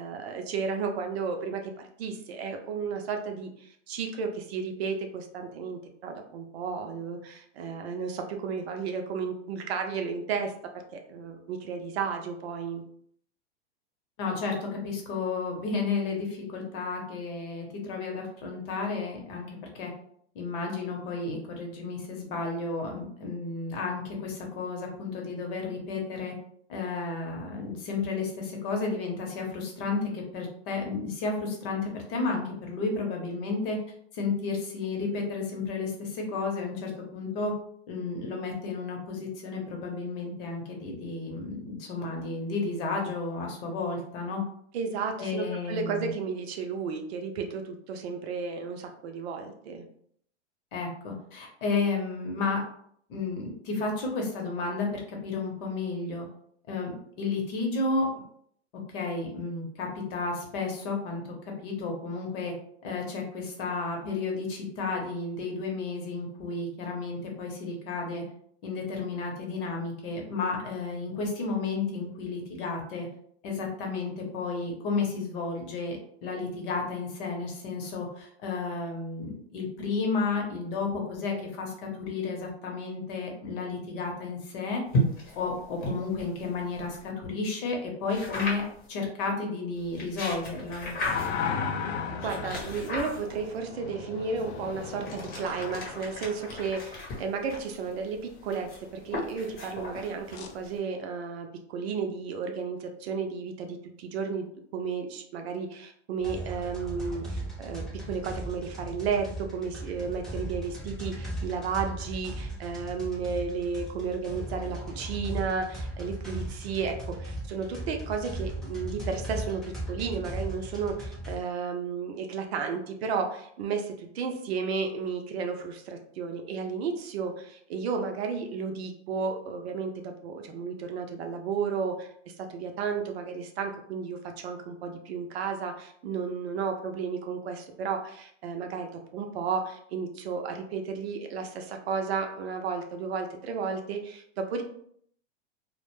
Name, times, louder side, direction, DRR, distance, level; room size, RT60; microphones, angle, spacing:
voice 1, 0.0-1.7 2.0-10.8 11.1-12.8 44.7-49.9 92.2-98.7 99.0-104.5 104.7-109.3 109.5-119.6 119.9-144.6, right 5 dB, 65° right, 4 dB, 0.6 m, -33 dB
voice 2, 14.2-19.5 19.7-19.9 20.3-26.3 26.7-33.8 34.1-37.5 37.9-44.4 45.2-46.1 50.7-52.6 53.1-56.3 56.7-58.1 58.9-61.2 61.6-62.5 62.8-68.2 68.6-73.1 73.4-84.8 85.3-88.6 88.9-90.9, left 4 dB, 55° left, 1 dB, 0.9 m, -32 dB
sound 1, 84.9-87.1 88.1-88.9 89.8-91.5 92.2-93.6 94.4-100.8, equal, 25° left, 0.9 m, -35 dB
sound 2, 91.1-96.9 100.4-100.5, left 6 dB, 70° left, 0.6 m, -35 dB
sound 3, 106.2-121.4, right 1 dB, ahead, 0.4 m, -37 dB
2.2 x 2.1 x 3.0 m, 0.65 s
hypercardioid pair, 125°, 34 cm